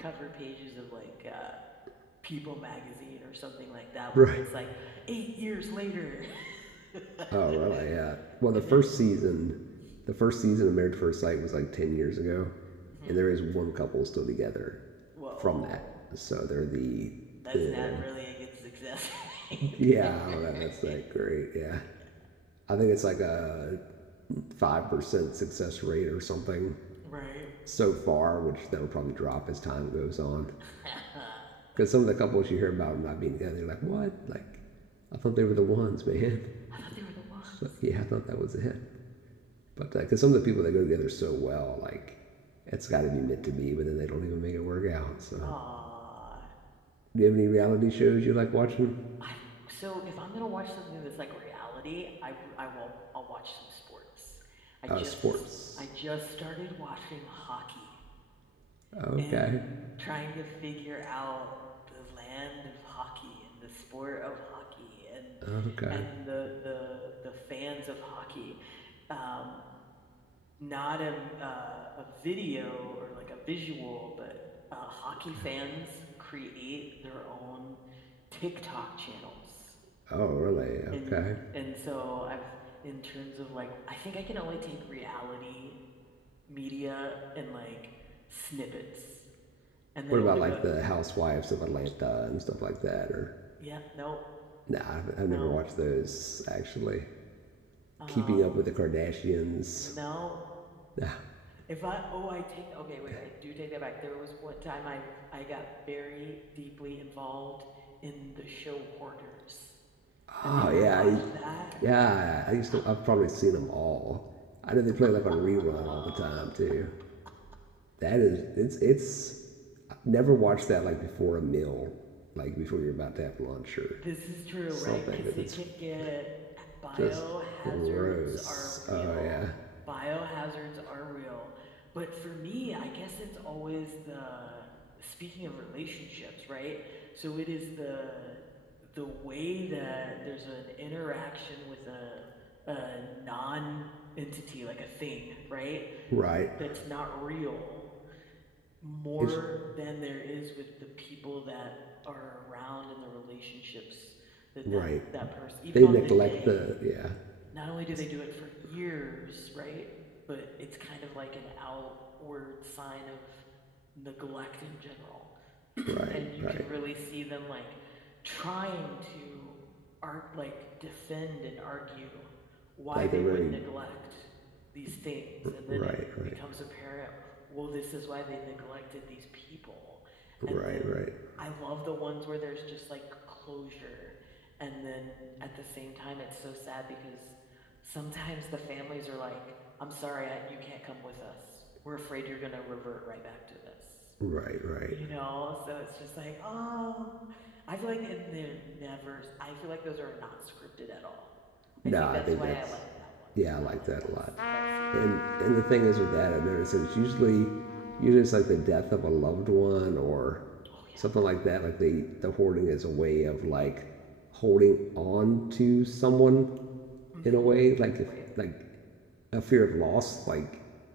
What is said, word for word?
cover pages of like uh, People magazine or something like that, where right. it's like eight years later. Oh, really? Yeah. Well, the first season, the first season of Married at First Sight was like ten years ago, mm-hmm. and there is one couple still together Whoa. from that. So they're the. That's the, not really a good success. Yeah, I don't know, that's like great. Yeah, I think it's like a five percent success rate or something. Right. So far, which that'll probably drop as time goes on. Because some of the couples you hear about not being together, they're like, "What? Like, I thought they were the ones, man." I thought they were the ones. So, yeah, I thought that was it. But because uh, some of the people that go together so well, like, it's got to be meant to be, but then they don't even make it work out. So. Aww. Do you have any reality shows you like watching? I, so if I'm gonna watch something that's like reality, I I will I'll watch some sports. I uh, just, sports. I just started watching hockey. Okay. And trying to figure out the land of hockey and the sport of hockey and okay. and the, the the fans of hockey. Um, not a uh, a video or like a visual, but uh, hockey fans create their own TikTok channels. Oh, really? Okay. And, and so I've, in terms of like, I think I can only take reality media and like snippets. And then what about like the Housewives of Atlanta and stuff like that, or? Yeah, no. Nah, I've, I've never no. watched those actually. Um, Keeping Up with the Kardashians. No. Nah. If I, oh, I take, okay, wait, I do take that back. There was one time I, I got very deeply involved in the show Hoarders. Oh, yeah. I, yeah, I used to, I've probably seen them all. I know they play like a rerun all the time, too. That is, it's, it's, I've never watched that like before a meal, like before you're about to have lunch or this is true, something. Right? Because it can get, biohazards are real. Oh, yeah. Biohazards are real. But for me, I guess it's always the, speaking of relationships, right? So it is the the way that there's an interaction with a, a non-entity, like a thing, right? Right. That's not real, more it's, than there is with the people that are around in the relationships that that, right. that person. Even they neglect the, the, yeah. Not only do they do it for years, right? But it's kind of like an outward sign of neglect in general. Right, and you right. can really see them like trying to art, like defend and argue why like they would really, neglect these things. And then right, it right. becomes apparent, well, this is why they neglected these people. And right, right. I love the ones where there's just like closure. And then at the same time, it's so sad because sometimes the families are like, I'm sorry, I, you can't come with us. We're afraid you're going to revert right back to this. Right, right. You know, so it's just like, oh, I feel like they're never, I feel like those are not scripted at all. I no, think that's I think why that's, I like that one. Yeah, I like that a lot. And and the thing is with that, I've noticed that it's usually, usually it's like the death of a loved one or oh, yeah. something like that. Like they, the hoarding is a way of like holding on to someone in a way, like if, like, a fear of loss, like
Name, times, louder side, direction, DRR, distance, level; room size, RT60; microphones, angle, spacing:
voice 1, 0.0-1.6 2.2-7.9 8.5-8.8 9.8-9.9 12.9-13.2 15.1-15.9 17.4-19.7 20.0-21.0 22.0-22.1 27.0-27.5 30.6-31.8 36.7-37.5 45.4-46.5 49.2-55.3 55.8-57.9 59.2-61.6 61.9-69.6 70.6-74.4 74.7-79.8 80.9-81.2 81.5-85.7 86.5-87.8 88.3-89.2 89.9-90.6 93.6-94.2 95.2-95.5 98.0-98.4 99.8-100.4 101.7-109.7 110.4-111.8 112.7-112.9 115.2-116.5 124.0-126.3 126.6-129.4 129.9-134.7 135.0-138.4 138.8-142.3 142.6-143.9 144.2-146.1 146.6-148.4 148.8-151.7 152.0-156.5 157.5-159.9 160.3-161.9 162.2-163.4 164.0-169.6 170.0-170.5 170.8-172.3 172.8-174.3 174.7-176.0 176.3-181.0 181.4-183.0 183.3-189.4 189.8-193.7 194.4-194.5 194.9-201.3 201.8-203.3 203.6-204.1 204.5-205.0 210.7-211.1 217.1-217.6 218.1-218.2, right 1 dB, 10° right, 1 dB, 0.9 m, -41 dB
voice 2, 7.3-9.6 10.1-12.5 13.1-14.8 15.4-15.8 16.1-17.1 17.5-18.0 19.6-21.9 22.7-23.8 24.3-26.8 27.7-30.5 31.8-34.4 35.1-36.5 37.5-38.8 39.8-42.0 42.7-45.5 47.1-49.0 54.9-55.9 58.9-59.6 65.4-66.0 80.1-81.4 90.1-93.3 94.7-97.1 98.1-99.9 101.0-101.2 103.1-103.2 110.3-111.2 111.8-114.2 114.6-116.9 118.0-119.3 120.0-121.9 122.4-124.0 124.7-125.6 127.0-127.2 127.6-129.5 146.1-146.5 149.2-149.3 154.7-155.0 155.7-157.2 165.9-166.1 166.4-166.5 173.0-173.6 175.7-176.3 180.4-181.1 194.2-195.0 201.8-202.6 203.4-204.3 204.9-207.5 208.0-210.4 211.0-213.8 214.3-216.5 217.2-218.5 219.3-220.5, right 5 dB, 55° right, 9 dB, 0.3 m, -28 dB
Trumpet, 204.4-210.2, left 4 dB, 65° left, 0.4 m, -37 dB
16.0 x 15.5 x 2.4 m, 2.2 s
head